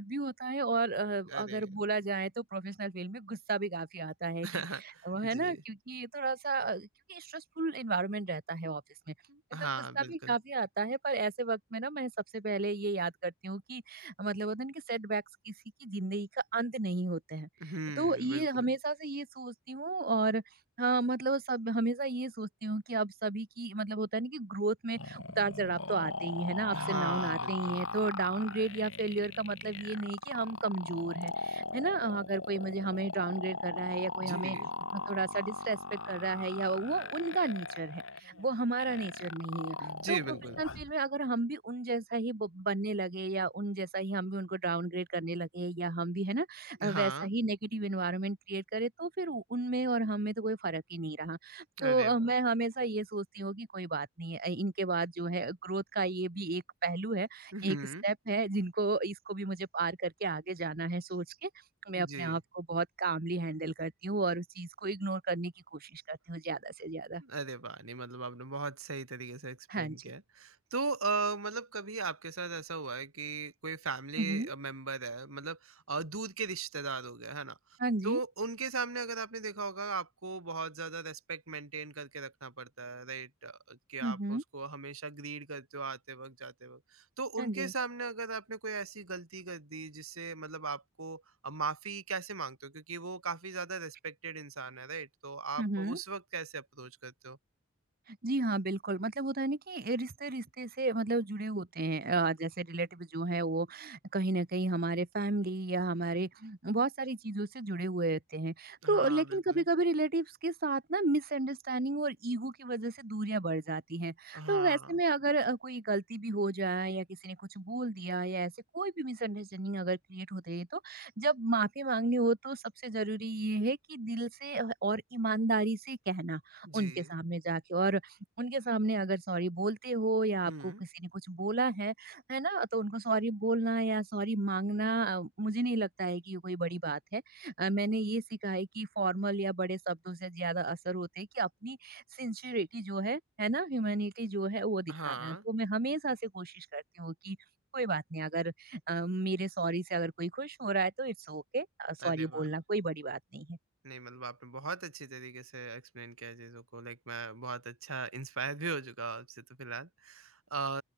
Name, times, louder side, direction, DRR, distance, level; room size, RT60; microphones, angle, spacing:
voice 1, 0.0-4.5 5.0-8.8 9.6-15.5 15.8-20.4 20.8-34.6 34.9-40.2 40.6-57.8 58.0-61.5 61.8-67.2 69.7-69.9 74.2-74.5 77.8-78.2 84.0-84.4 87.4-87.7 95.6-96.0 98.1-147.4 147.7-153.6, right 3 dB, 45° right, 1.4 m, -33 dB
voice 2, 1.3-1.7 4.4-5.6 9.3-10.3 17.6-18.7 26.7-27.9 34.2-34.7 38.3-38.4 39.8-40.6 46.8-47.3 51.8-52.1 57.5-58.0 61.9-62.4 67.2-77.6 78.0-97.4 108.8-109.6 114.3-114.8 126.7-127.2 130.5-130.8 144.9-145.5 152.0-152.5 153.8-160.8, right 4 dB, 90° right, 3.5 m, -38 dB
sound 1, 25.0-40.9, left 3 dB, 70° left, 6.4 m, -39 dB
open air
head